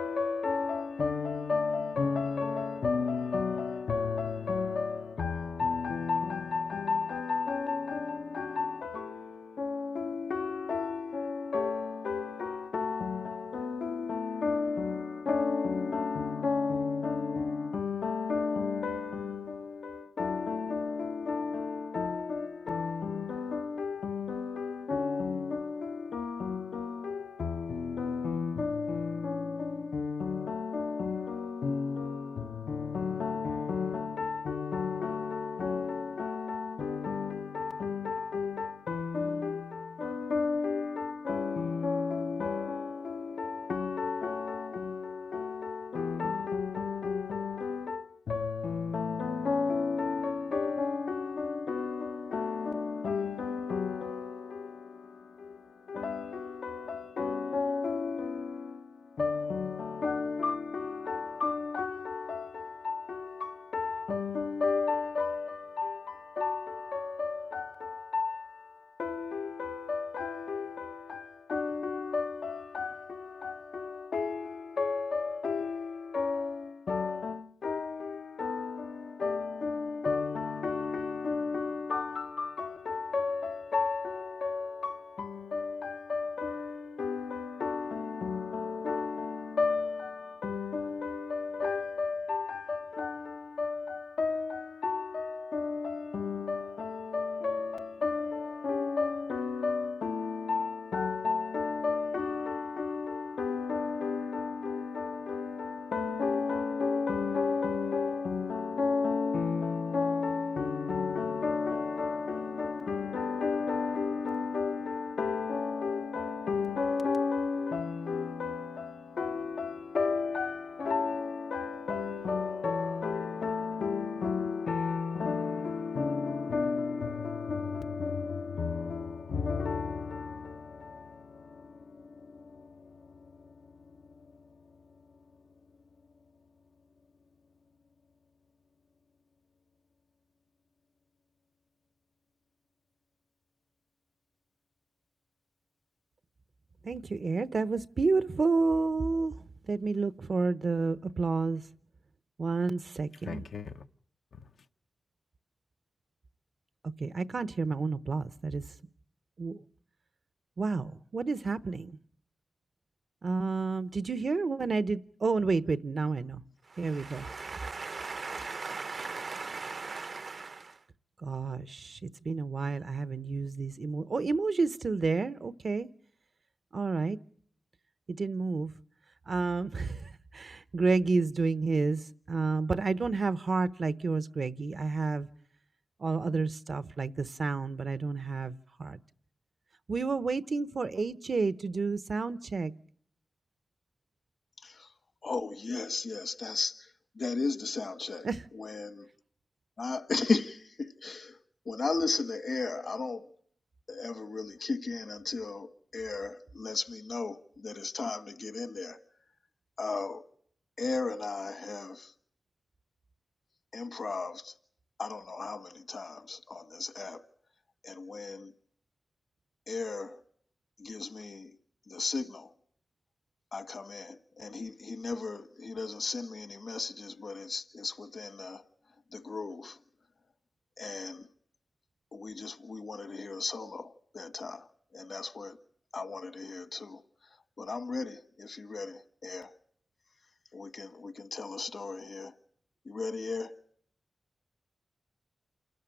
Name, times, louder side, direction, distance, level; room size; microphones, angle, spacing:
voice 1, 0.0-135.1 153.2-153.8 154.3-154.4, left 4 dB, 90° left, 0.9 m, -33 dB
voice 2, 146.8-149.3 149.7-151.6 152.4-153.5 156.8-158.6 159.4-159.6 160.6-162.0 163.2-166.4 166.7-170.7 171.2-175.9 176.7-177.2 178.1-178.7 179.3-185.3 186.0-189.0 189.9-192.7 198.2-198.5, right 4 dB, 65° right, 0.8 m, -31 dB
voice 3, 195.2-196.7 197.2-198.3 198.6-199.0 199.8-200.6 201.0-201.3 201.7-203.2 203.9-205.7 205.9-207.4 207.6-209.0 209.8-210.2 210.8-212.0 213.7-214.5 215.0-217.2 217.8-218.5 219.7-220.1 220.8-221.5 221.9-222.5 223.5-228.6 229.1-229.7 230.8-231.2 232.1-233.9 234.1-234.6 234.9-235.5 235.9-237.0 237.6-239.5 240.5-242.3 242.9-243.5, left 4 dB, 65° left, 1.5 m, -36 dB
28.5 x 13.0 x 9.0 m
wide cardioid pair, 75°, 0 cm